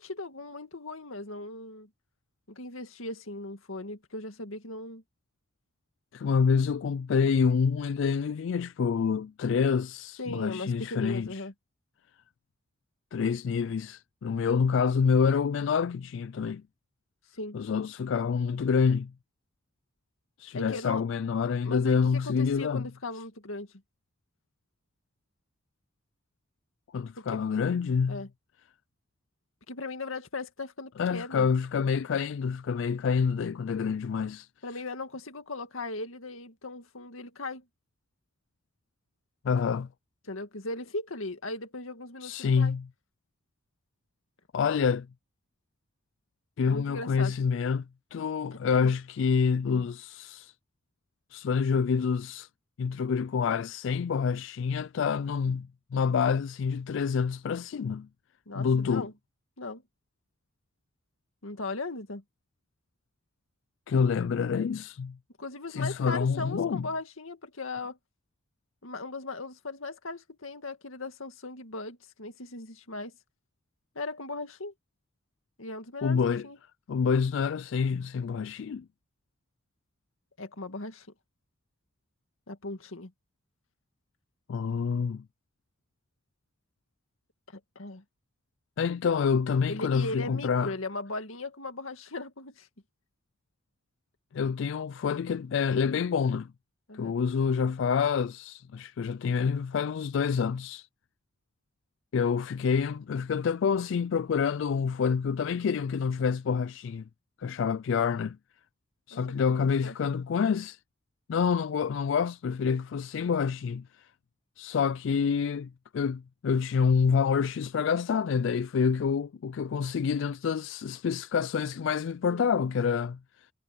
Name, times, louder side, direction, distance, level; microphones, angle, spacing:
voice 1, 0.0-1.9 2.5-5.0 10.2-11.5 17.3-17.6 20.5-21.0 21.6-23.7 27.2-27.4 28.1-28.3 29.7-31.5 34.6-37.6 40.3-42.8 46.7-47.3 48.8-48.9 49.7-49.9 58.5-59.1 59.6-59.8 61.4-62.2 65.4-68.0 68.8-73.1 74.0-74.7 75.6-76.6 80.4-81.1 82.5-83.1 87.5-88.0 89.7-92.7 96.9-97.1 107.4-107.6 109.1-109.2 109.6-109.9 122.3-122.5, left 2 dB, 90° left, 2.1 m, -38 dB
voice 2, 6.1-11.4 13.1-16.6 17.5-19.1 20.4-22.9 26.9-28.2 31.0-34.5 39.4-39.9 42.2-42.9 44.5-45.1 46.6-47.9 48.1-50.5 51.3-52.5 52.8-58.1 58.5-59.1 63.9-65.2 65.7-66.9 76.0-76.5 76.9-78.9 84.5-85.2 88.8-90.7 94.3-96.5 96.9-100.9 102.1-107.0 107.4-108.4 109.1-110.8 111.3-114.1 114.6-123.2, left 6 dB, 65° left, 0.3 m, -27 dB
head